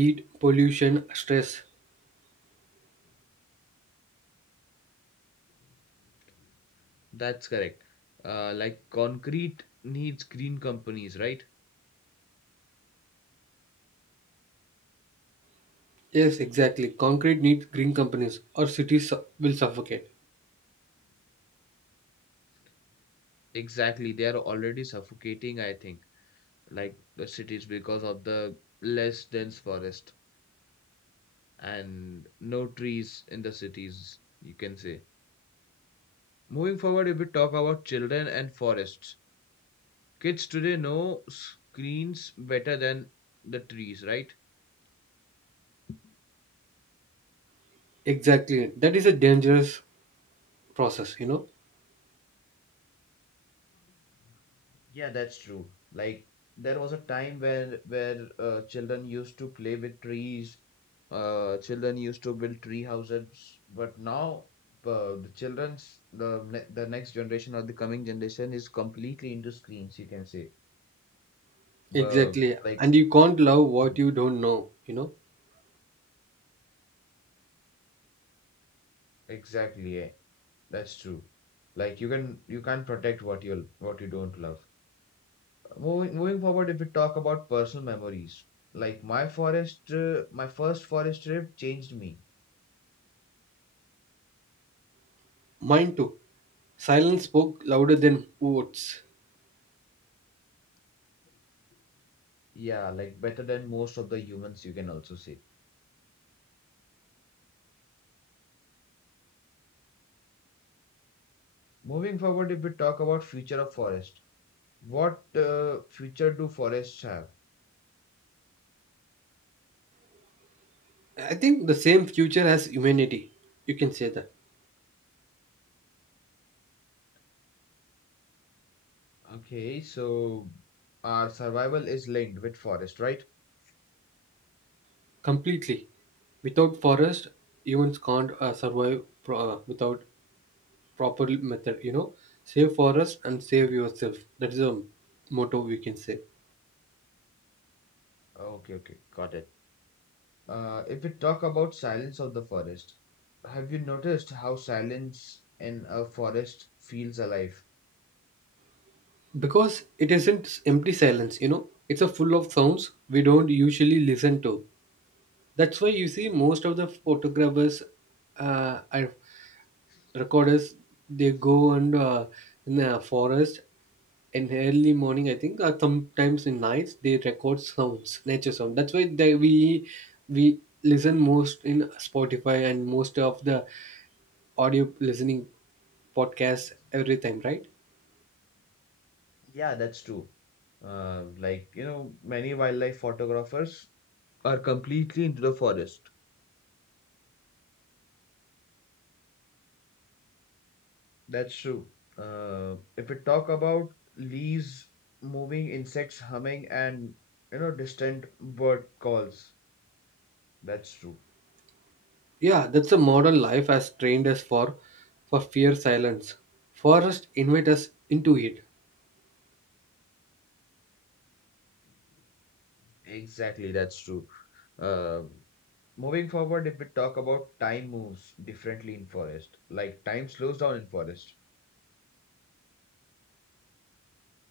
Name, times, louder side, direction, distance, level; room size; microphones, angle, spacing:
voice 1, 0.0-1.6 16.1-20.0 48.1-49.8 50.8-51.4 71.9-75.1 95.6-96.1 96.8-99.0 121.2-123.2 123.7-124.2 135.2-135.8 136.4-137.3 137.7-139.0 139.3-140.0 141.0-142.1 142.6-144.8 145.3-146.2 159.3-161.6 161.9-164.6 165.6-167.9 168.4-169.1 169.4-169.5 170.1-170.7 171.1-173.6 174.3-184.0 184.6-185.5 186.2-187.6 212.4-214.7 215.3-216.3 216.8-218.5, right 3 dB, 35° right, 0.4 m, -23 dB
voice 2, 7.1-7.7 8.2-9.5 9.8-11.4 23.5-26.0 26.7-28.6 28.8-30.0 31.6-34.2 34.4-35.0 36.5-39.1 40.2-43.0 43.4-44.3 45.9-46.0 54.9-56.2 56.6-60.5 61.1-64.4 64.8-70.5 71.9-72.4 72.6-72.8 79.3-80.1 80.7-81.2 81.8-84.6 85.7-88.4 88.7-92.2 102.6-105.4 111.8-114.1 114.8-117.3 129.2-130.6 131.0-133.2 148.4-149.4 150.5-152.8 153.4-156.6 156.9-157.6 189.5-190.3 190.8-193.9 194.4-196.0 201.3-201.9 202.2-203.9 204.2-204.8 205.2-207.1 207.5-209.5 210.6-211.2 223.0-224.4 224.8-225.4 226.0-231.3, left 6 dB, 45° left, 0.3 m, -31 dB
3.9 x 2.1 x 2.4 m
head